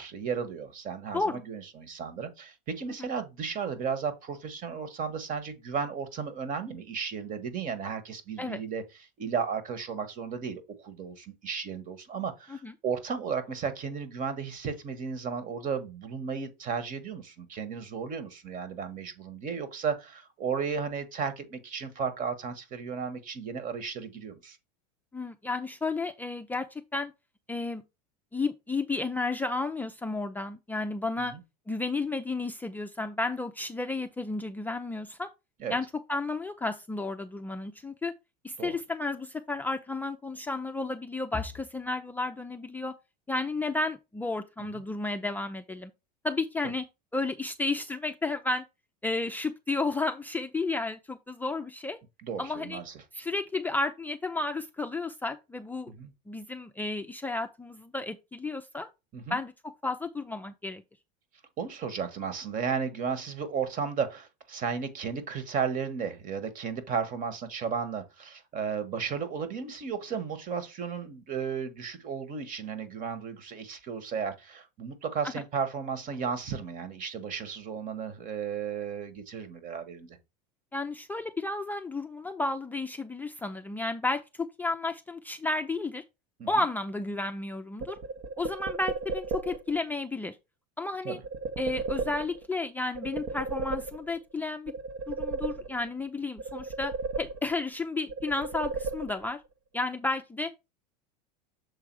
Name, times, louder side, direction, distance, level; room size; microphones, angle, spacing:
voice 1, 0.0-8.8 9.2-24.6 31.2-31.4 35.6-35.8 38.6-38.8 52.2-52.9 55.9-56.1 59.1-59.4 61.6-80.2 86.4-86.5 91.0-91.2, right 6 dB, 40° right, 1.5 m, -34 dB
voice 2, 25.1-27.1 27.5-27.8 28.3-31.3 31.7-35.3 35.7-38.1 38.4-42.9 43.3-45.9 46.2-46.9 47.1-48.6 49.0-52.0 52.4-52.8 53.1-55.9 56.3-58.9 59.3-60.8 80.7-86.0 86.5-88.0 88.4-90.4 90.8-91.2 91.6-94.7 95.1-99.4 99.7-100.5, left 3 dB, 10° left, 0.5 m, -32 dB
sound 1, 87.8-89.8 91.2-92.6 92.9-94.3 94.7-96.0 96.4-97.7 98.1-99.5, right 3 dB, 60° right, 1.2 m, -35 dB
6.8 x 3.5 x 4.6 m
hypercardioid pair, 100°, 21 cm